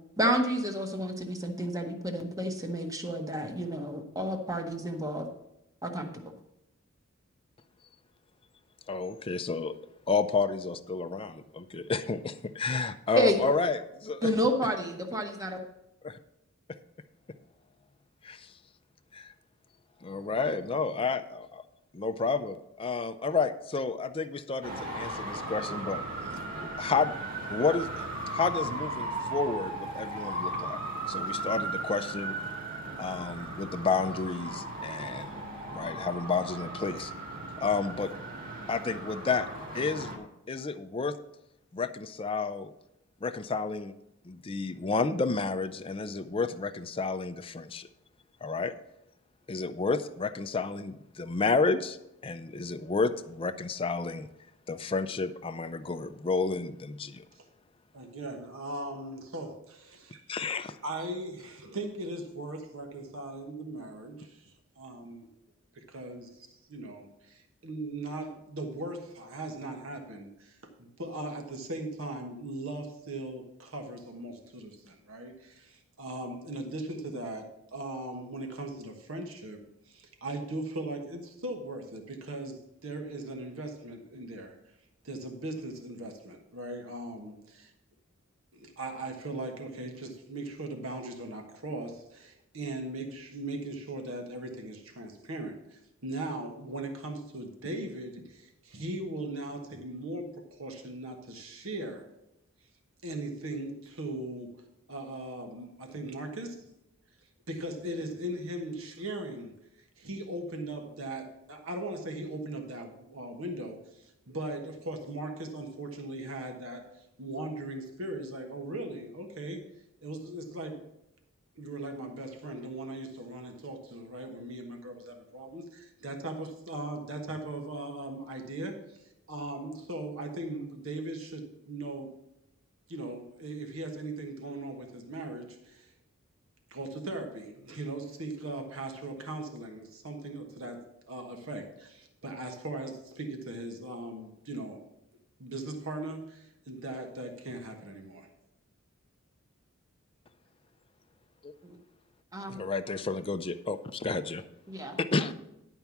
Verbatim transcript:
boundaries is also going to be some things that we put in place to make sure that, you know, all parties involved are comfortable. Oh, okay. So all parties are still around. Okay. um, hey, all right. So, so no party. The party's not a. All right. No, I, no problem. Um, all right. So I think we started to answer this question, but how, what is, how does moving forward with everyone look like? So we started the question um, with the boundaries and right having boundaries in place. Um, but I think with that, is is it worth reconcile reconciling the one the marriage, and is it worth reconciling the friendship? All right. Is it worth reconciling the marriage, and is it worth reconciling the friendship? I'm going to go with Roland, then Gio. Again, um, so I think it is worth reconciling the marriage um, because, you know, not the worst has not happened, but uh, at the same time, love still covers a multitude of sin, right? Um, in addition to that, um, when it comes to the friendship, I do feel like it's still worth it because there is an investment in there. There's a business investment, right? Um, I, I feel like, okay, just make sure the boundaries are not crossed and make making sure that everything is transparent. Now, when it comes to David, he will now take more precaution not to share anything to, uh, um, I think, Marcus, because it is in him sharing, he opened up that, I don't want to say he opened up that uh, window, but of course, Marcus unfortunately had that wandering spirit. It's like, oh, really? Okay. It was, it's like, you were like my best friend, the one I used to run and talk to, right? When me and my girl was having problems. That type of uh, that type of um, idea. Um, so I think David should know, you know, if he has anything going on with his marriage, go to therapy. You know, seek uh, pastoral counseling, something to that uh, effect. But as far as speaking to his, um, you know, business partner, that that can't happen anymore. Um, All right, thanks for the go, Jim. Oh, go ahead, Jim. Yeah.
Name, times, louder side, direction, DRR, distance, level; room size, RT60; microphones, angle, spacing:
voice 1, 0.2-5.3 5.8-6.3 13.2-13.4 14.2-15.6 151.6-151.8 152.3-152.6 154.7-155.0, equal, 15° right, 5 dB, 1.0 m, -30 dB
voice 2, 8.9-9.7 10.1-14.3 16.0-16.2 16.7-16.8 18.2-18.5 19.1-19.3 20.0-21.6 21.9-26.0 26.6-27.1 27.5-30.8 31.1-32.3 33.0-35.4 35.7-37.1 37.6-38.1 38.7-39.5 39.7-41.2 41.7-42.7 43.2-43.9 44.2-47.9 48.4-48.7 49.5-52.0 52.2-54.3 54.7-57.2 60.3-60.8 151.4-151.5 152.5-154.4 155.0-155.3, left 4 dB, 25° left, 10 dB, 0.5 m, -31 dB
Traffic noise roadway noise, 24.6-40.2, right 2 dB, 40° right, 1.9 m, -36 dB
voice 3, 57.9-60.2 60.8-65.3 65.7-84.6 85.0-87.7 88.5-102.1 103.0-104.6 104.9-106.6 107.5-109.5 110.0-119.6 120.0-120.8 121.5-132.1 132.9-135.9 136.7-144.8 145.4-148.3, right 1 dB, 75° right, 4 dB, 1.3 m, -39 dB
10.5 x 4.5 x 7.0 m, 0.86 s
head